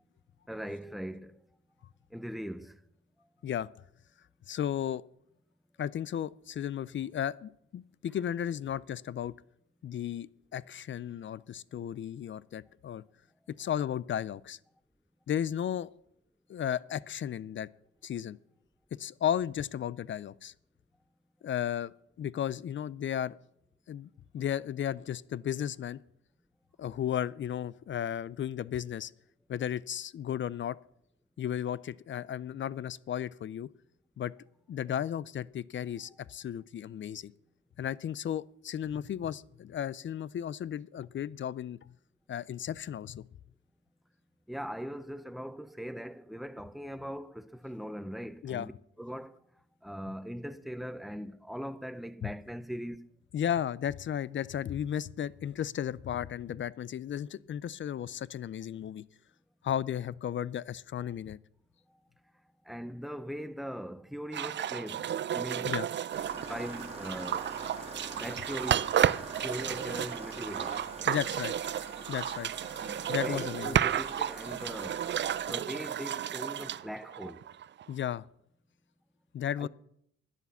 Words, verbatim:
Right, right. In the reels. Yeah. So I think so. Cillian Murphy, uh, Peaky Blender is not just about the action or the story or that, or it's all about dialogues. There is no uh, action in that season. It's all just about the dialogues. Uh, because you know they are they are they are just the businessmen uh, who are you know uh, doing the business, whether it's good or not. You will watch it. uh, I'm not going to spoil it for you, but the dialogues that they carry is absolutely amazing. And I think so Cillian Murphy was uh, Cillian Murphy also did a great job in uh, Inception also. Yeah, I was just about to say that we were talking about Christopher Nolan, right? And we Yeah, forgot uh, Interstellar and all of that, like Batman series. yeah, that's right, that's right. We missed that Interstellar part and the Batman series. The Inter- Interstellar was such an amazing movie, how they have covered the astronomy in it. And the way the theory was placed. I mean, Yeah. while uh, that theory, theory of general relativity, That's right. That's right. the That way was it was amazing. depicted and the the way they show the black hole. Yeah, that was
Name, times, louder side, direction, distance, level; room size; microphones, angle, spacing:
voice 1, 0.5-1.4 2.1-2.8 44.5-48.7 49.0-49.4 49.8-53.1 62.6-65.7 66.4-67.5 68.1-70.8 72.8-75.0 75.3-77.4 79.6-79.7, equal, ahead, 0.6 m, -40 dB
voice 2, 4.5-5.0 5.8-9.3 9.8-13.0 13.5-14.6 15.3-15.9 16.5-17.7 18.0-18.4 18.9-20.5 21.4-23.4 23.9-26.0 26.8-29.1 29.5-30.8 31.4-33.7 34.2-34.3 34.7-37.3 37.8-41.9 42.3-43.3 48.4-48.7 52.2-52.3 53.3-59.0 59.6-61.4 65.6-65.9 71.1-71.5 72.1-72.5 73.1-73.8 77.9-78.2 79.3-79.7, left 10 dB, 40° left, 0.4 m, -34 dB
sound 1, 64.3-77.8, right 10 dB, 40° right, 0.4 m, -32 dB
sound 2, 66.1-75.5, right 3 dB, 20° right, 3.0 m, -44 dB
11.0 x 8.4 x 7.1 m
cardioid pair, 90°, 30 cm